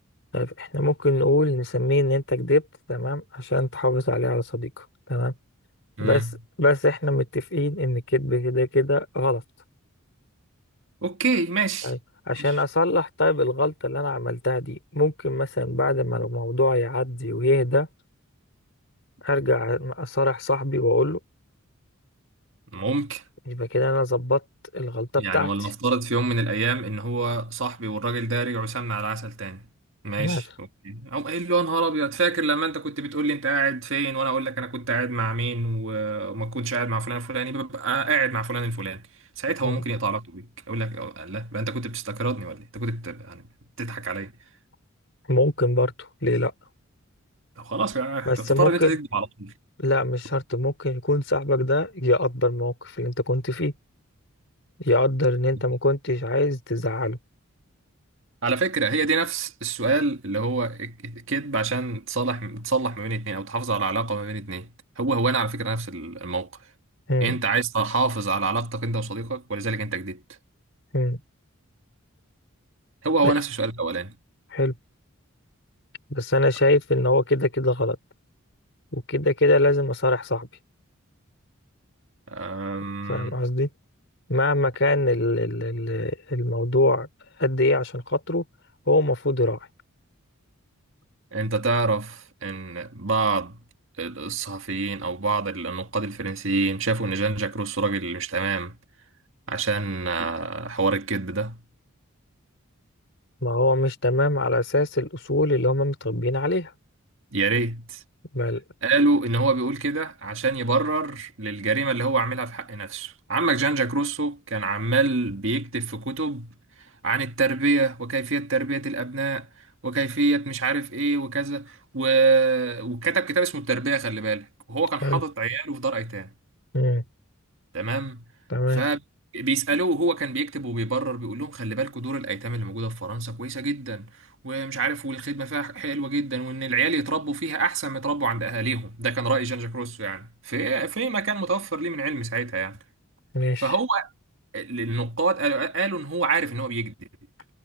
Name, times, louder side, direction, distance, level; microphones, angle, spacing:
voice 1, 0.3-2.6 2.9-5.3 6.0-6.3 6.6-9.4 11.8-12.0 12.3-17.9 19.2-21.2 23.5-24.4 24.7-25.5 30.2-30.4 39.6-39.8 45.3-46.5 48.3-48.9 49.8-53.7 54.8-57.2 67.1-67.4 70.9-71.2 73.2-73.3 74.5-74.7 76.1-78.0 78.9-80.5 83.1-83.7 84.3-87.1 87.4-88.4 88.9-89.6 103.4-106.7 108.3-108.6 125.0-125.2 126.7-127.0 128.5-128.8 143.3-143.6, left 1 dB, 55° left, 5.3 m, -23 dB
voice 2, 6.0-6.3 11.0-11.9 12.4-12.6 22.7-23.2 25.2-29.7 30.0-39.1 39.4-43.5 43.8-44.3 47.6-49.5 58.4-64.7 65.0-66.5 67.2-70.2 73.0-74.1 82.3-83.4 91.3-93.6 94.0-98.8 99.5-101.6 107.3-108.0 108.8-116.5 117.0-119.5 119.8-126.3 127.7-128.2 128.7-129.0 129.3-134.1 134.4-142.8 143.6-144.1 144.5-147.1, right 3 dB, 60° right, 2.0 m, -26 dB
head